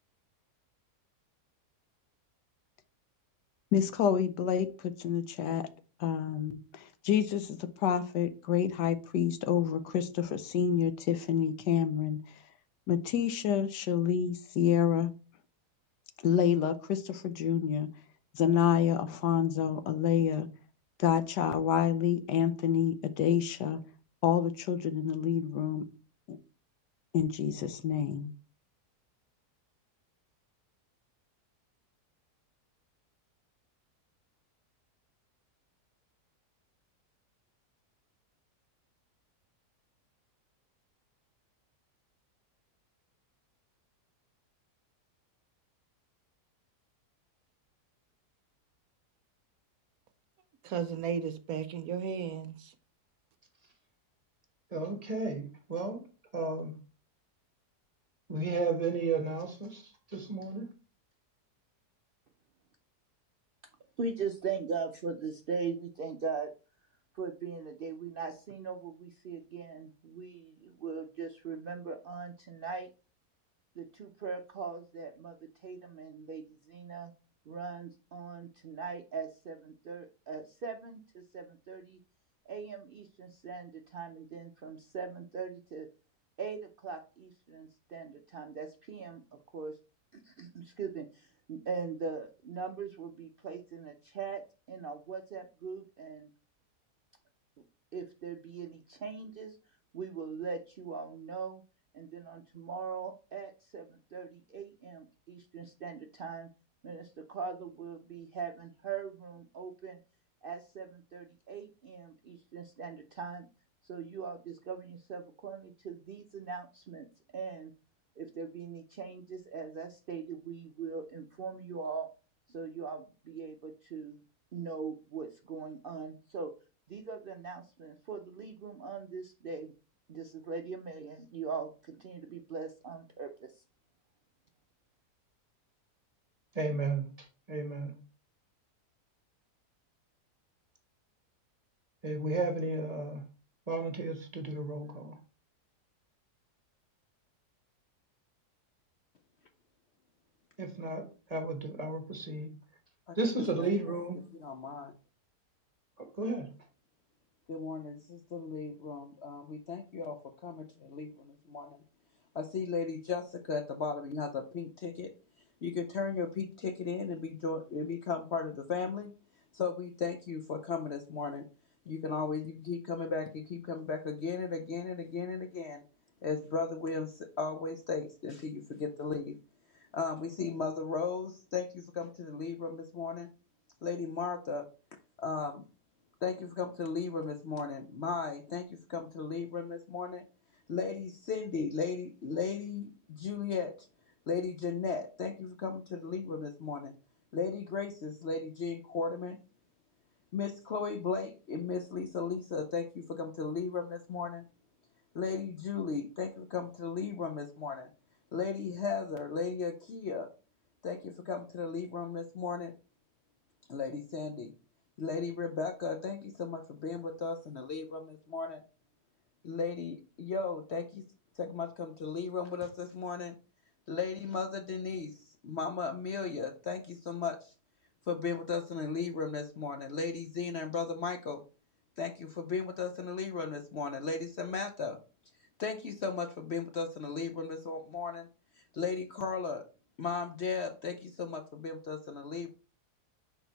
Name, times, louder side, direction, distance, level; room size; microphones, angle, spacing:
voice 1, 3.7-5.6 6.0-12.2 12.9-15.1 16.2-17.9 18.3-20.5 21.0-23.8 24.2-25.8 26.3-26.4 27.1-28.3, left 9 dB, 90° left, 1.3 m, -28 dB
voice 2, 50.6-52.7, right 7 dB, 70° right, 1.0 m, -35 dB
voice 3, 54.7-56.0 56.3-56.8 58.3-60.7 136.5-138.0 142.0-143.2 143.7-145.2 150.6-152.6 153.2-154.2 156.0-156.5, right 3 dB, 25° right, 1.1 m, -34 dB
voice 4, 64.0-66.5 67.1-72.9 73.8-77.1 77.5-82.0 82.5-85.9 86.4-89.8 90.1-94.4 94.7-96.3 97.9-99.6 99.9-101.6 101.9-106.5 106.8-110.0 110.4-113.5 113.8-117.1 117.3-117.7 118.2-122.1 122.5-124.2 124.5-126.5 126.9-129.7 130.1-133.6, right 5 dB, 90° right, 0.4 m, -40 dB
voice 5, 153.1-153.7 154.3-154.9 157.5-161.8 162.3-165.1 165.6-169.1 169.5-171.4 171.9-175.8 176.2-179.3 179.9-183.3 183.8-184.7 185.2-185.6 186.2-190.2 190.7-193.9 194.3-196.9 197.3-199.4 200.3-204.4 205.1-207.9 208.3-210.3 210.8-212.7 213.7-214.5 215.0-218.6 219.4-221.0 221.4-223.4 223.9-227.5 228.1-231.4 232.0-235.0 235.6-238.3 238.7-239.6 240.0-242.5, left 5 dB, 60° left, 0.7 m, -36 dB
6.1 x 4.5 x 4.0 m
omnidirectional pair, 1.8 m